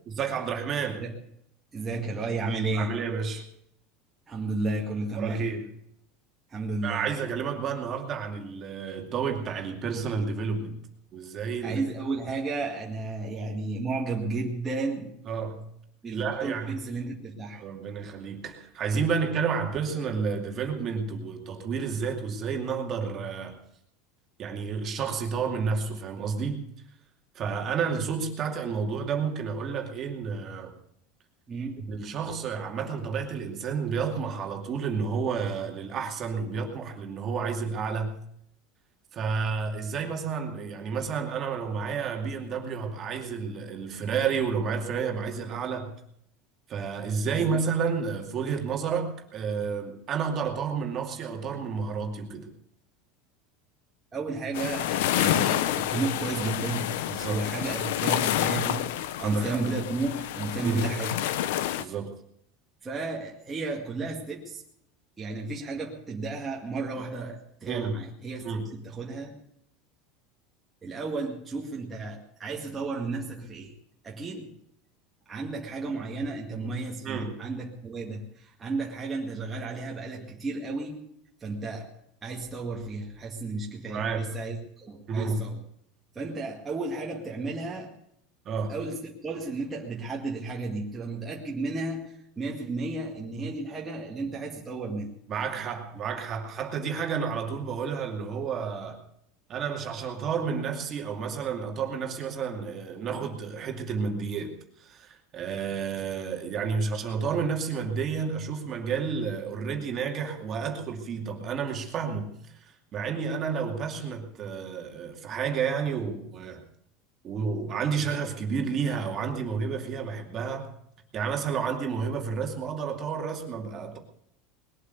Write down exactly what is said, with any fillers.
ازيك يا عبد الرحمن؟ ازيك يا لؤي عامل عامل ايه ايه؟ يا باشا؟ الحمد لله كله وراك تمام. ايه؟ الحمد انا لله. عايز اكلمك بقى النهارده عن ال- التوبيك بتاع البيرسونال ديفلوبمنت وازاي عايز ال- اول حاجه، انا يعني معجب جدا اه لا بالتوبكس يعني اللي انت بتفتحها. ربنا يخليك. عايزين بقى نتكلم عن البيرسونال ديفلوبمنت وتطوير الذات وازاي نقدر آه، يعني الشخص يطور من نفسه، فاهم قصدي؟ فانا الصوت بتاعتي عن الموضوع ده ممكن اقول لك ايه، ان إن مم. الشخص عامة طبيعة الإنسان بيطمح على طول إن هو للأحسن، وبيطمح لأن هو عايز الأعلى. فازاي مثلا، يعني مثلا انا لو معايا بي ام دبليو هبقى عايز ال- الفيراري، ولو معايا الفيراري هبقى عايز الاعلى. فازاي مظبوط. مثلا في وجهة نظرك آه، انا اقدر اطور من نفسي او اطور من مهاراتي وكده؟ اول حاجه آه، الطموح كويس جدا. هو بالظبط. حاجه اساسيه في حياتك. عندك انسان حق. بلا طموح انسان بلا مم. حياه. بالظبط. فهي كلها ستيبس، يعني مفيش حاجه بتبداها مره واحده تعمل معاك، مم. هي ستيبس مم. بتاخدها. الاول تشوف انت عايز تطور من نفسك في ايه. اكيد عندك حاجة معينة انت مميز فيها، مم. عندك موهبة، عندك حاجة انت شغال عليها بقالك كتير قوي، فانت عايز تطور فيها، حاسس ان مش كفاية، لسه معاك. عايز تطور، عايز مم. تطور. فانت اول حاجة بتعملها في اه. اول ستيب خالص ان انت بتحدد الحاجة دي، تبقى متأكد منها مية في المية ان هي دي الحاجة اللي انت عايز تطور منها. معاك حق، معاك حق. حتى دي حاجة انا على طول بقولها، اللي هو انا مش عشان اطور من نفسي او مثلا اطور من نفسي مثلا آه، ناخد حتة الماديات. آه، يعني مش عشان اطور من نفسي ماديا اشوف مجال اوريدي ناجح وادخل فيه، طب انا مش فاهمه. مع اني انا لو باشنت في حاجه يعني و- وعندي شغف كبير ليها او عندي موهبه فيها بحبها. يعني مثلا لو عندي موهبه في الرسم اقدر اطور رسم، ابقى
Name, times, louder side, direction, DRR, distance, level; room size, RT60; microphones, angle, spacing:
voice 1, 0.1-1.0 2.7-3.5 5.1-5.7 6.8-10.8 11.1-11.8 15.3-15.7 16.1-16.8 17.6-23.6 24.4-26.6 27.3-30.7 31.9-38.2 39.1-45.9 46.7-52.5 57.1-57.5 59.2-59.6 60.6-60.9 61.8-62.1 67.7-67.9 68.4-68.7 77.0-77.5 83.9-84.4 85.1-85.4 88.4-88.7 95.3-99.0 99.5-104.5 104.8-116.6 117.2-120.7 121.1-124.0, right 6 dB, 30° right, 2 dB, 2.5 m, -31 dB
voice 2, 1.7-2.9 4.3-5.5 6.5-7.1 11.6-15.2 16.0-17.6 31.5-32.0 47.3-47.6 54.1-56.9 57.3-61.2 62.8-64.6 65.2-69.4 70.8-73.7 74.0-74.5 75.3-81.0 81.4-81.9 82.2-85.6 86.2-87.9 88.7-95.1, right 3 dB, 15° right, -3 dB, 2.1 m, -33 dB
sound 1, 54.5-61.8, left 12 dB, 80° left, 0.9 m, -28 dB
21.0 x 8.3 x 8.3 m, 0.72 s
supercardioid pair, 155°, 0 cm